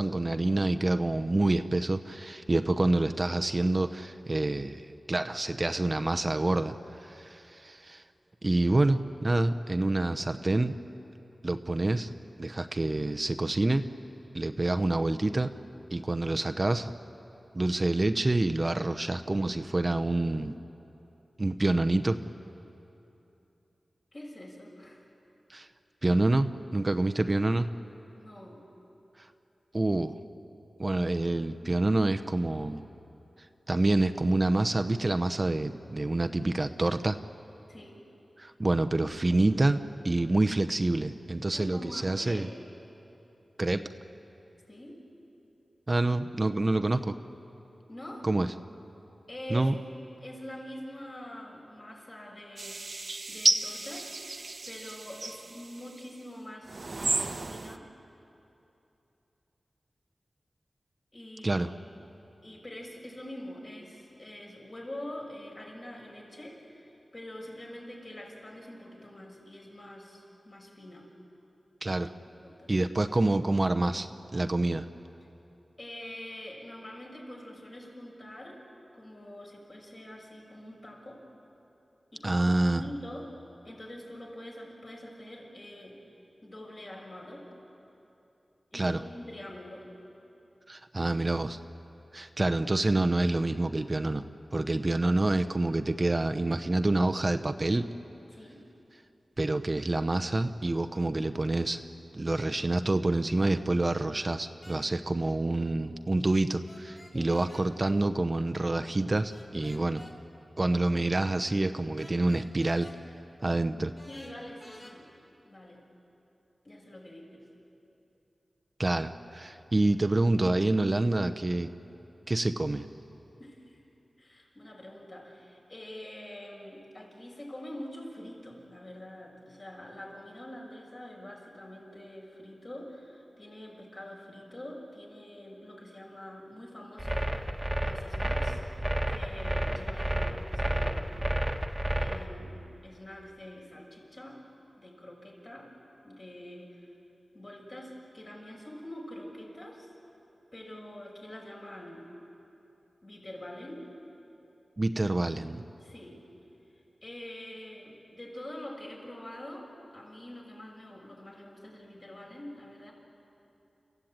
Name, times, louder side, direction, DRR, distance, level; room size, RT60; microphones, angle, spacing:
voice 1, 0.0-6.7 7.0-8.0 8.4-10.7 11.4-12.1 12.4-13.9 14.3-15.5 15.9-16.9 17.5-20.5 21.4-22.2 25.5-25.7 26.0-27.7 29.2-29.3 29.7-30.1 30.8-32.8 33.7-37.2 38.4-42.5 43.6-43.8 45.9-47.1 48.2-48.5 49.5-49.7 61.4-61.7 71.8-72.1 72.7-74.9 82.2-82.8 88.7-89.0 90.7-91.6 92.1-94.2 94.5-97.9 99.4-101.8 102.1-110.0 110.6-112.9 113.4-113.9 118.8-121.7 122.3-122.9 154.8-155.6, right 2 dB, 35° right, 9 dB, 0.8 m, -27 dB
voice 2, 24.1-25.1 28.1-28.6 37.7-38.0 41.5-42.5 44.7-45.0 47.9-48.3 49.3-49.7 50.2-54.1 54.6-57.9 61.1-61.6 62.4-71.1 72.4-72.8 75.8-78.6 78.9-81.2 82.1-83.3 83.6-86.0 86.4-87.5 88.7-89.9 94.8-94.9 98.3-98.6 107.1-107.4 114.1-115.1 115.4-115.8 116.6-117.5 123.4-123.8 124.2-138.6 139.1-141.0 142.0-144.4 144.8-145.7 146.0-146.9 147.3-149.9 150.5-152.1 153.0-153.9 155.8-156.2 157.0-162.9, left 1 dB, 45° left, -2 dB, 6.2 m, -45 dB
sound 1, 52.6-56.1 56.7-57.8, right 3 dB, 55° right, 1.0 m, -32 dB
sound 2, 104.6-104.8 106.6-107.7 109.3-110.2 112.0-113.0 114.0-114.9, left 1 dB, 25° left, 4.0 m, -51 dB
sound 3, 137.0-142.2, right 1 dB, 10° right, 1.5 m, -30 dB
29.5 x 15.0 x 8.9 m, 2.9 s
wide cardioid pair, 65°, 0 cm